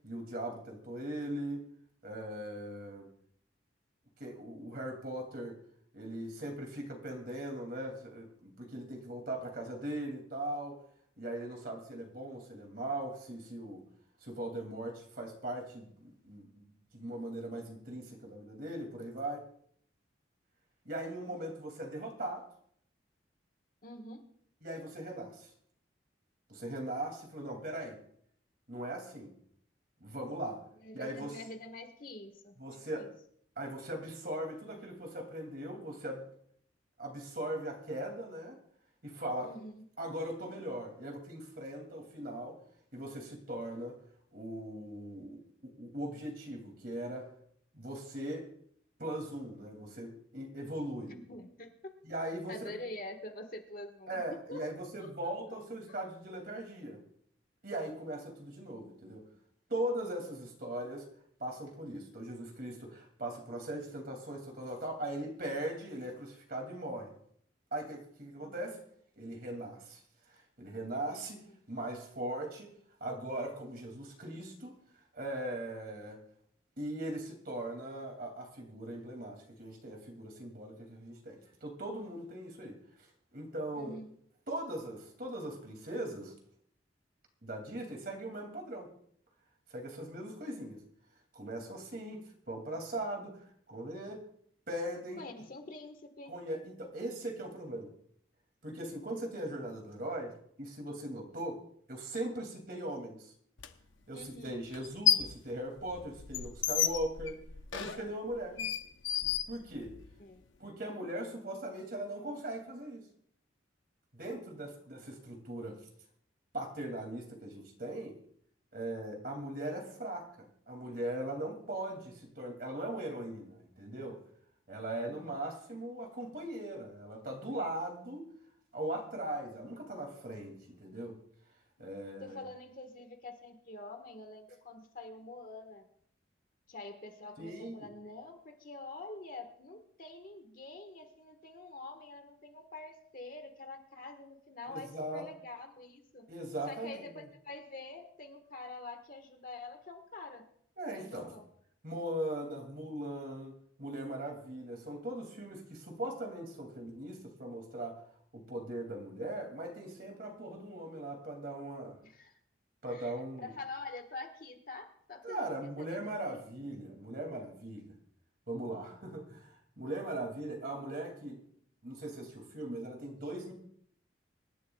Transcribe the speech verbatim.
e o diabo tentou ele, é, que, o Harry Potter, ele sempre fica pendendo, né, porque ele tem que voltar para casa dele e tal, e aí ele não sabe se ele é bom, se ele é mau, se, se, o, se o Voldemort faz parte de uma maneira mais intrínseca da vida dele, por aí vai. E aí, em um momento, você é derrotado, uhum. e aí você renasce. Você renasce e fala, não, peraí, não é assim, vamos lá. Mas e aí você, minha vida é mais que isso. Você, isso. Aí você absorve tudo aquilo que você aprendeu, você absorve a queda, né? E fala, uhum. agora eu tô melhor. E aí você enfrenta o final e você se torna o, o, o objetivo, que era você plus um, né? Você evolui. E aí você... Adorei essa, você plus um. É, e aí você volta ao seu estado de letargia. E aí começa tudo de novo, entendeu? Todas essas histórias passam por isso. Então Jesus Cristo passa por uma série de tentações, tal, tal, tal, aí ele perde, ele é crucificado e morre. Aí o que, que, que acontece? Ele renasce. Ele renasce mais forte, agora como Jesus Cristo, é... e ele se torna a, a figura emblemática que a gente tem, a figura simbólica que a gente tem. Então todo mundo tem isso aí. Então, uhum. todas, as, todas as princesas da Disney seguem o mesmo padrão. Seguem essas mesmas coisinhas. Começam assim, vão para assado, comer, perdem... Conhecem um príncipe. Conhe... Então, esse aqui é o problema. Porque assim, quando você tem a jornada do herói, e se você notou, eu sempre citei homens. Eu uhum. citei Jesus, eu citei Harry Potter, eu citei Luke Skywalker, eu não citei nenhuma mulher. Por quê? Uhum. Porque a mulher, supostamente, ela não consegue fazer isso. Dentro dessa, dessa estrutura paternalista que a gente tem, é, a mulher é fraca. A mulher, ela não pode se tornar... Ela não é uma heroína, entendeu? Ela é, no máximo, a companheira. Ela está do lado ou atrás. Ela nunca está na frente, entendeu? É... Tô falando, inclusive, que é sempre homem. Eu lembro quando saiu Moana. Que aí o pessoal começou Sim. a falar, não, porque olha, não tem ninguém, assim, não tem um homem, ela não tem um parceiro, que ela casa no final, Exato. É super legal isso. Exatamente. Só que aí depois você vai ver, tem um cara lá que ajuda ela, que é um cara. É, então, Moana, Mulan, Mulher Maravilha, são todos filmes que supostamente são feministas para mostrar o poder da mulher, mas tem sempre a porra de um homem lá para dar uma... Pra dar um... Pra falar, olha, tô aqui, tá? tá Cara, Mulher Maravilha, Mulher Maravilha, vamos lá. Mulher Maravilha é uma mulher que, não sei se você assistiu o filme, mas ela tem dois,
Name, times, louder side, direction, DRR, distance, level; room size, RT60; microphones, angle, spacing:
voice 1, 0.0-1.6 2.0-3.1 4.2-5.6 5.9-10.8 11.2-13.8 14.2-16.7 16.9-19.5 20.8-22.5 24.6-25.5 26.5-28.0 28.7-29.3 30.0-30.6 30.9-31.4 32.6-33.1 33.6-36.2 37.0-38.6 39.0-39.5 40.0-42.6 42.9-44.0 44.3-47.3 47.7-48.5 49.0-51.2 52.0-52.7 54.1-57.0 57.6-59.2 59.7-61.1 61.4-67.1 67.7-68.8 69.2-70.0 70.3-71.4 71.7-72.7 73.0-74.7 75.1-76.2 76.8-82.8 83.3-84.0 84.5-86.3 87.4-88.9 89.7-90.8 91.3-93.4 93.7-94.2 94.7-95.2 96.3-97.9 98.6-101.6 101.9-103.3 104.1-107.4 107.7-108.6 109.5-109.9 110.6-113.1 114.1-115.8 116.5-118.2 118.7-124.2 124.7-128.3 128.7-131.2 131.8-132.4 137.4-137.9 144.7-145.3 146.3-147.3 150.8-151.3 151.8-153.5 153.8-158.0 158.3-162.0 162.8-163.5 165.2-167.9 168.5-171.4 171.8-173.5, right 1 dB, 50° right, 2 dB, 2.6 m, -39 dB
voice 2, 23.8-24.2 30.8-32.5 32.9-33.1 39.4-39.8 51.1-51.9 52.5-54.2 54.5-54.6 55.9-56.0 68.4-68.5 71.5-71.6 83.7-84.1 95.2-96.3 104.1-104.5 108.5-108.7 110.2-110.4 125.1-125.4 132.2-135.9 136.7-146.2 146.7-150.5 150.9-151.5 162.0-162.3 162.9-163.1 163.4-166.0 166.3-166.4, left 2 dB, 45° left, 6 dB, 1.5 m, -46 dB
sound 1, 103.6-103.7 104.7-105.4 105.8-110.1, left 9 dB, 90° left, 0.8 m, -32 dB
24.5 x 11.5 x 2.4 m, 0.65 s
head